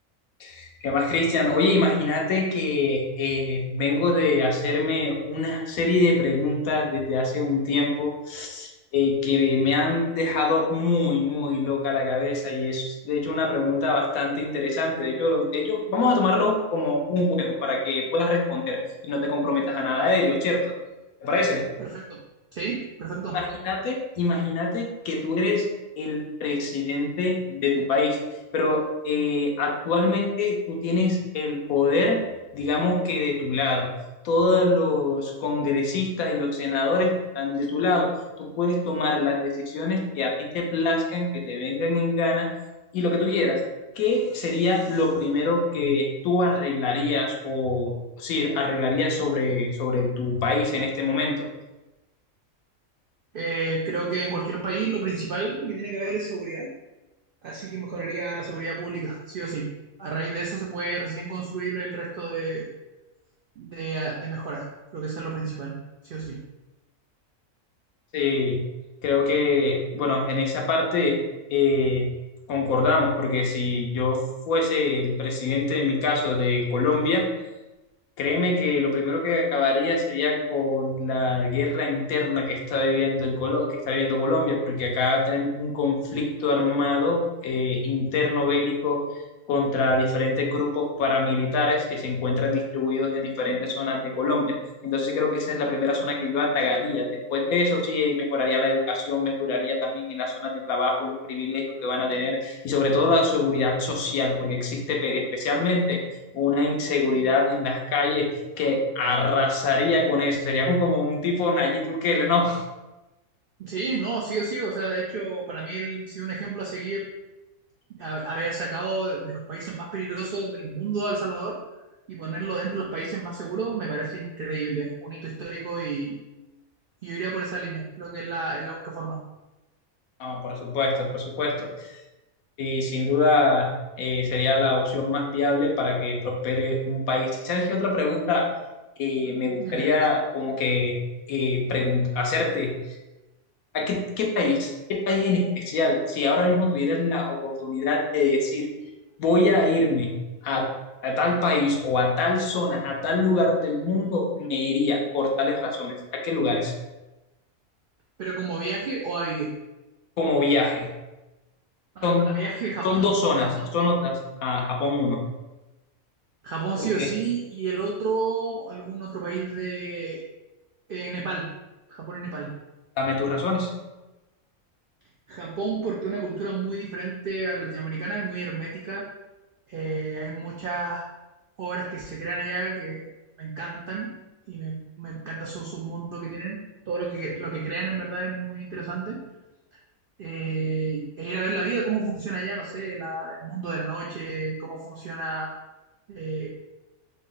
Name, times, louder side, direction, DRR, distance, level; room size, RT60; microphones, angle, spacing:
voice 1, 0.4-18.8 19.0-20.6 21.2-21.6 23.3-25.7 26.0-28.2 28.5-32.2 32.5-33.9 34.2-38.1 38.4-42.5 42.9-43.6 44.0-51.5 68.1-68.6 69.0-71.2 71.5-72.1 72.5-77.3 78.2-89.2 89.5-94.5 94.8-106.0 106.3-108.3 108.6-112.6 130.2-132.0 132.6-133.7 134.0-138.5 139.0-141.0 141.3-142.7 143.7-148.7 149.2-150.1 150.4-150.7 151.0-156.7 160.2-160.9 162.0-162.4 162.8-165.2 166.8-167.1 173.0-173.7, left 3 dB, 85° left, 1 dB, 1.1 m, -24 dB
voice 2, 21.8-22.2 22.5-23.4 53.3-56.7 57.4-59.7 60.0-62.7 63.6-64.7 64.9-65.8 66.0-66.4 113.6-117.1 118.0-121.6 122.1-126.1 127.0-129.2 139.6-139.9 158.2-159.5 162.0-163.1 163.4-163.7 166.4-170.2 170.9-171.5 171.9-172.5 175.3-179.0 179.7-181.0 181.6-183.1 183.4-184.1 184.5-189.2 190.2-195.5 196.1-196.5, right 4 dB, 75° right, -2 dB, 0.5 m, -31 dB
3.8 x 2.0 x 3.7 m, 1.1 s
omnidirectional pair, 1.4 m